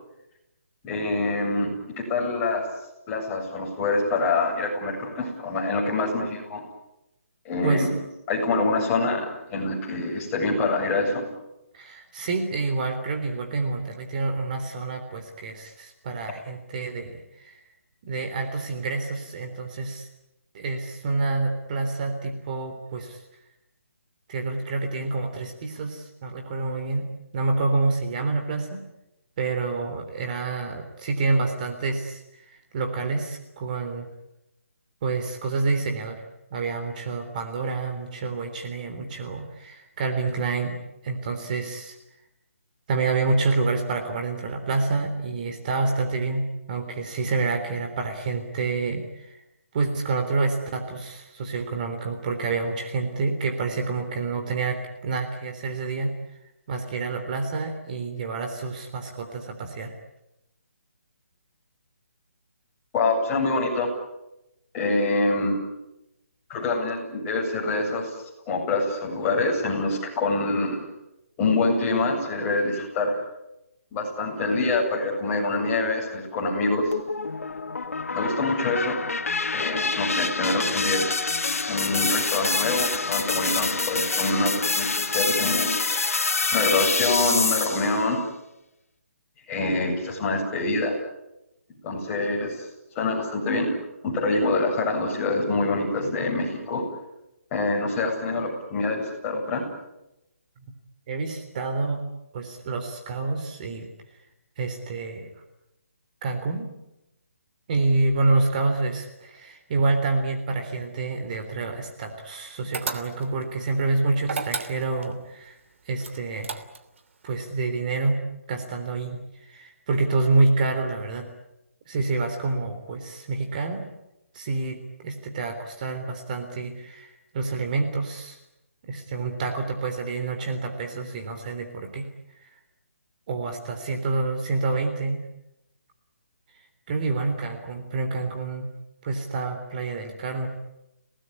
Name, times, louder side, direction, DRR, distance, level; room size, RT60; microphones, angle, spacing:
voice 1, 0.8-2.6 3.1-6.6 7.4-7.9 8.3-11.3 62.9-63.9 64.7-65.6 66.5-68.1 68.5-70.8 71.4-73.2 73.9-76.9 78.1-79.0 79.5-81.1 81.7-85.8 86.4-88.2 89.5-91.0 91.8-92.7 92.9-93.7 94.0-96.8 97.5-99.7, left 2 dB, 20° left, -2 dB, 7.8 m, -25 dB
voice 2, 11.7-17.7 18.0-20.1 20.5-23.2 24.3-27.1 27.3-28.8 29.4-34.1 35.0-36.2 36.5-40.8 41.0-42.0 42.9-49.4 49.7-56.4 56.7-59.9 101.1-102.0 102.3-103.9 104.6-105.3 106.2-106.7 107.7-115.6 115.8-116.5 117.2-118.2 118.5-121.3 121.9-123.8 124.3-128.4 128.9-132.6 133.3-135.2 136.9-138.7 139.0-140.5, right 3 dB, 35° right, 5 dB, 3.5 m, -27 dB
sound 1, 76.9-88.0, left 4 dB, 80° left, 2.3 m, -26 dB
sound 2, 112.7-113.4 114.2-115.1 116.0-117.0, right 4 dB, 60° right, 2.9 m, -32 dB
29.5 x 19.0 x 9.9 m, 0.90 s
hypercardioid pair, 160°, 8 cm